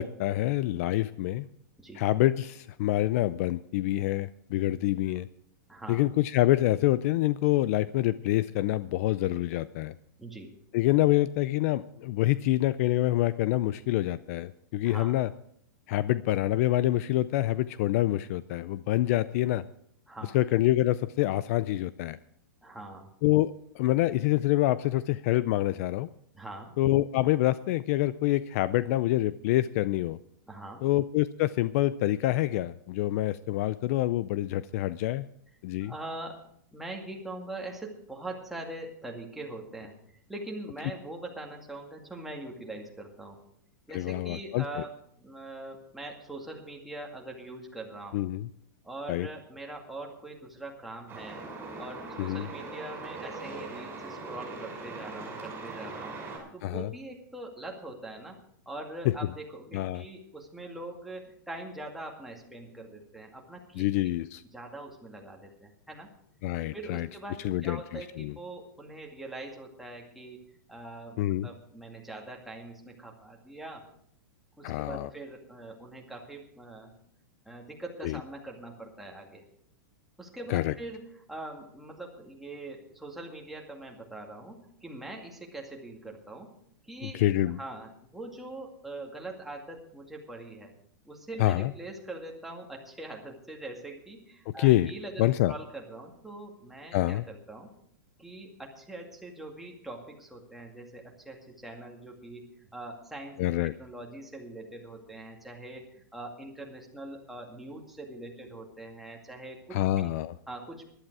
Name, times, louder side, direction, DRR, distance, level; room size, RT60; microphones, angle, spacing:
voice 1, 0.0-1.5 2.0-5.3 5.9-9.9 10.7-15.3 15.9-19.6 20.3-22.2 23.2-26.1 26.8-30.2 30.8-35.3 35.6-35.9 43.9-44.8 48.1-48.5 49.1-49.3 52.2-52.5 56.6-56.9 59.1-59.2 59.7-60.0 63.8-64.4 66.4-67.1 67.4-67.8 68.2-68.3 71.2-71.5 74.6-75.1 78.0-78.2 80.5-80.7 87.0-87.6 91.4-91.7 94.5-94.9 95.2-95.5 96.9-97.2 103.4-103.7 109.7-110.3, left 15 dB, 45° left, 16 dB, 0.4 m, -26 dB
voice 2, 5.7-6.0 10.2-10.6 14.8-15.2 20.1-20.4 22.6-23.1 26.3-26.7 30.5-30.8 35.8-36.4 36.7-43.4 43.9-48.2 48.8-51.4 51.8-56.2 56.5-58.4 58.7-63.9 64.5-66.1 66.7-70.4 70.7-73.8 74.6-76.9 77.5-79.4 80.2-86.5 86.8-87.2 87.6-90.7 91.0-97.7 98.2-103.4 103.6-109.8 110.0-110.1 110.5-110.8, right 2 dB, ahead, 0 dB, 2.2 m, -43 dB
Truck, 51.1-56.4, right 3 dB, 20° right, 5.8 m, -40 dB
15.0 x 11.5 x 4.8 m, 0.68 s
hypercardioid pair, 150°, 11 cm